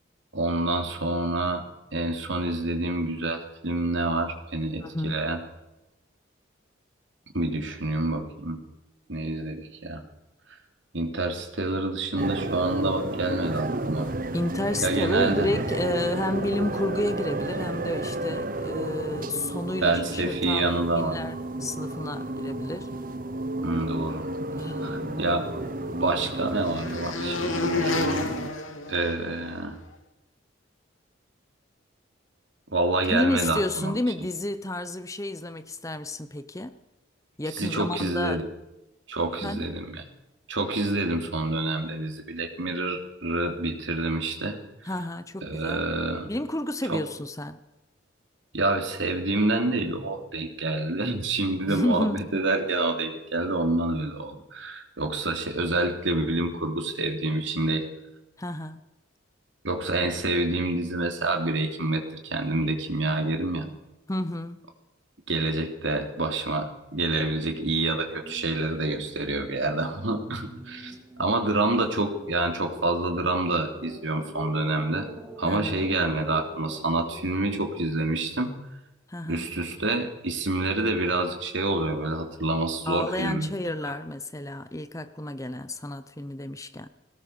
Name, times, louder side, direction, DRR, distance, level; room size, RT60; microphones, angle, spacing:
voice 1, 0.3-1.6 1.9-5.4 7.3-8.6 9.1-10.0 10.9-14.1 14.8-15.5 19.8-21.2 23.6-24.3 24.8-28.3 28.9-29.8 32.7-33.9 37.6-38.5 39.1-40.0 40.5-44.6 45.4-46.3 46.9-47.0 48.5-57.8 59.6-63.7 65.3-75.1 75.4-78.5 79.3-83.5 83.8-83.9, right 2 dB, 70° right, 4 dB, 3.4 m, -27 dB
voice 2, 4.8-5.2 14.3-22.9 24.5-25.4 33.0-36.8 37.4-38.4 39.4-39.7 44.8-45.9 46.3-47.6 51.7-52.3 58.4-58.8 64.1-64.6 75.4-75.8 79.1-79.5 82.9-86.9, left 1 dB, 15° left, 12 dB, 0.9 m, -31 dB
sound 1, 12.2-28.5, right 2 dB, 45° right, 1.1 m, -32 dB
sound 2, 25.0-29.7, left 2 dB, 85° left, 3.0 m, -31 dB
sound 3, 67.6-78.0, equal, 15° right, 3.3 m, -45 dB
21.5 x 18.0 x 7.0 m, 0.98 s
head